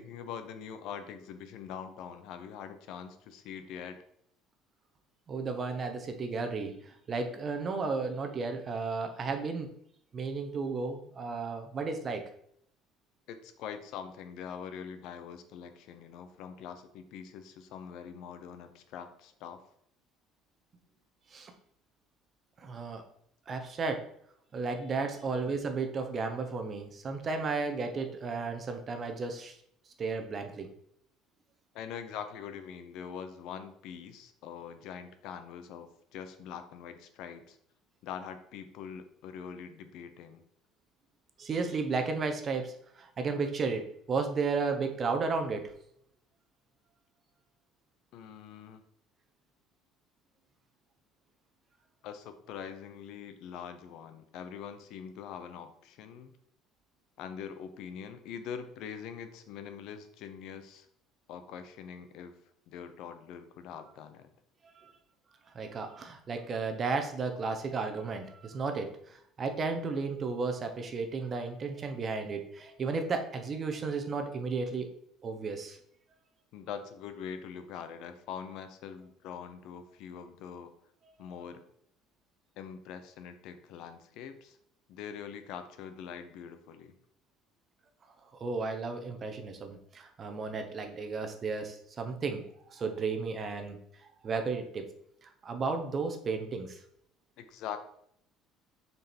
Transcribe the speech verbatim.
Thinking about the new art exhibition downtown. Have you had a chance to see it yet? Oh, the one at the City Gallery. Like, uh, no, uh, not yet. Uh, I have been meaning to go, uh, but it's like, It's quite something. They have a really diverse collection, you know, from classical pieces to some very modern abstract stuff. uh, abstract. Like, that's always a bit of gamble for me. Sometimes I get it, and sometimes I just stare blankly. I know exactly what you mean. There was one piece, a giant canvas of just black and white stripes, that had people really debating. Seriously, black and white stripes. I can picture it. Was there a big crowd around it? Mm, a surprisingly large one. Everyone seemed to have an option and their opinion, either praising its minimalist genius or questioning if their toddler could have done it. Like, uh, like uh, that's the classic argument, is not it? I tend to lean towards appreciating the intention behind it, even if the execution is not immediately obvious. That's a good way to look at it. I found myself drawn to a few of the more impressionistic landscapes. They really capture the light beautifully. Oh, I love Impressionism. Uh, Monet, like Degas, there's something so dreamy and evocative about those paintings. Exact,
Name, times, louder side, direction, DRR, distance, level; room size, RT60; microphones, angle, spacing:
voice 1, 0.0-4.0 13.3-19.6 31.7-37.6 38.0-40.4 48.1-48.8 52.0-56.3 57.2-60.9 61.3-62.3 62.7-64.3 76.5-80.7 81.2-81.6 82.6-84.6 84.9-86.9 97.4-97.8, left 7 dB, 65° left, 9 dB, 0.9 m, -43 dB
voice 2, 5.3-9.7 10.1-12.2 21.3-21.5 22.6-23.0 23.5-24.1 24.5-29.6 30.0-30.7 41.4-45.7 64.8-64.9 65.5-74.9 75.2-75.8 88.4-92.4 92.7-93.8 94.2-94.9 95.2-96.8, right 4 dB, 30° right, 6 dB, 0.9 m, -33 dB
6.3 x 4.6 x 4.4 m, 0.69 s
cardioid pair, 150°, 0 cm